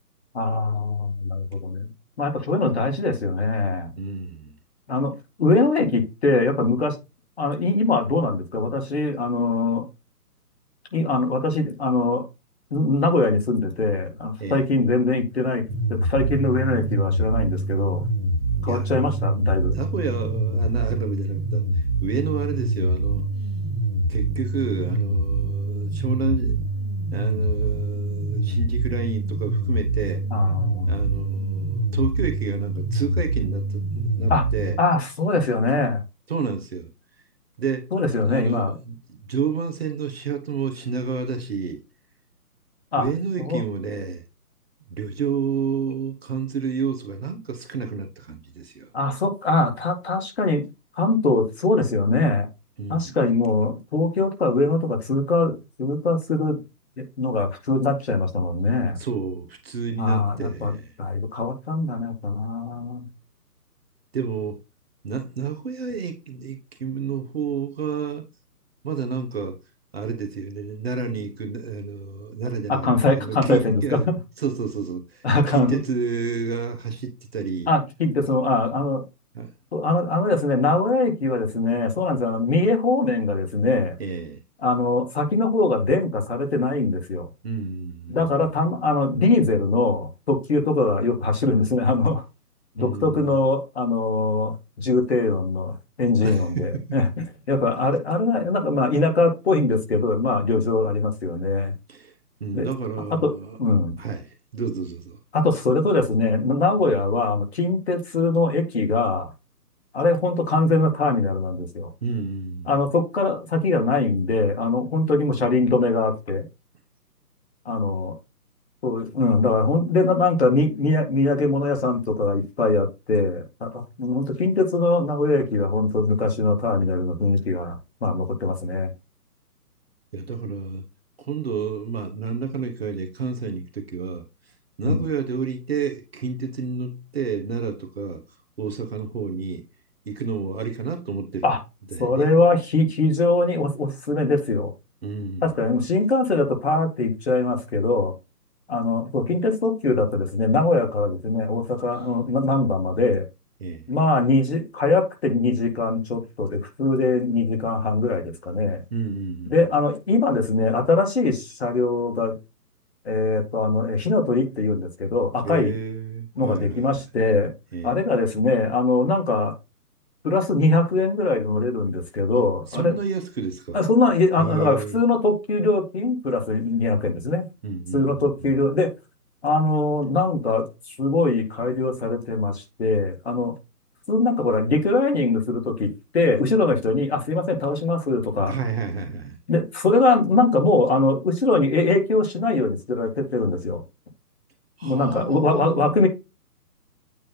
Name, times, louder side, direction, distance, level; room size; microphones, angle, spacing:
voice 1, 0.3-1.9 2.2-3.9 4.9-5.1 5.4-6.9 7.4-9.9 10.9-12.2 12.7-15.6 16.1-18.1 18.6-19.7 30.3-31.0 34.3-34.4 34.8-36.0 37.9-38.8 42.9-43.1 43.4-43.6 48.9-50.6 51.0-52.5 52.9-55.5 55.8-56.6 57.2-59.0 60.0-60.7 61.0-63.1 72.7-74.2 75.2-75.8 77.7-79.0 79.7-84.0 84.6-87.3 88.1-92.2 92.8-101.7 102.5-102.7 103.2-103.3 103.6-104.0 105.3-109.3 109.9-111.9 112.7-116.4 117.7-118.1 118.8-127.7 128.0-128.9 134.8-135.0 141.4-141.6 142.0-144.7 145.4-148.1 148.7-153.3 153.9-158.8 159.5-162.3 163.1-165.7 166.4-167.5 167.8-169.5 170.2-173.0 173.7-177.4 177.9-178.9 179.4-180.7 181.0-183.5 184.1-188.5 189.5-193.8 194.8-196.1, left 3 dB, 40° left, 2.0 m, -22 dB
voice 2, 4.0-4.5 14.4-14.6 18.7-18.9 19.7-21.6 22.0-23.2 24.1-26.6 27.1-30.2 30.9-34.8 36.3-36.9 37.6-37.9 38.2-41.8 43.0-44.2 44.9-48.9 52.8-53.2 59.0-60.9 64.1-64.6 65.0-68.3 68.8-69.6 69.9-72.9 73.2-74.1 74.4-77.7 79.3-79.5 84.0-84.4 87.4-88.2 92.8-93.4 96.2-97.0 101.9-102.1 102.4-103.6 104.0-105.2 106.8-106.9 112.0-112.7 130.1-130.8 131.3-134.3 134.8-138.2 138.6-139.6 140.1-141.6 141.9-142.4 145.0-145.6 153.6-153.9 158.9-159.5 165.4-167.0 167.7-168.0 172.3-172.4 172.7-173.8 174.4-175.0 177.6-178.3 188.5-189.4 194.8-196.1, right 5 dB, 40° right, 1.3 m, -30 dB
sound 1, 15.7-34.7, right 2 dB, 60° right, 2.3 m, -25 dB
8.9 x 3.0 x 4.0 m
figure-of-eight pair, 145°, 47 cm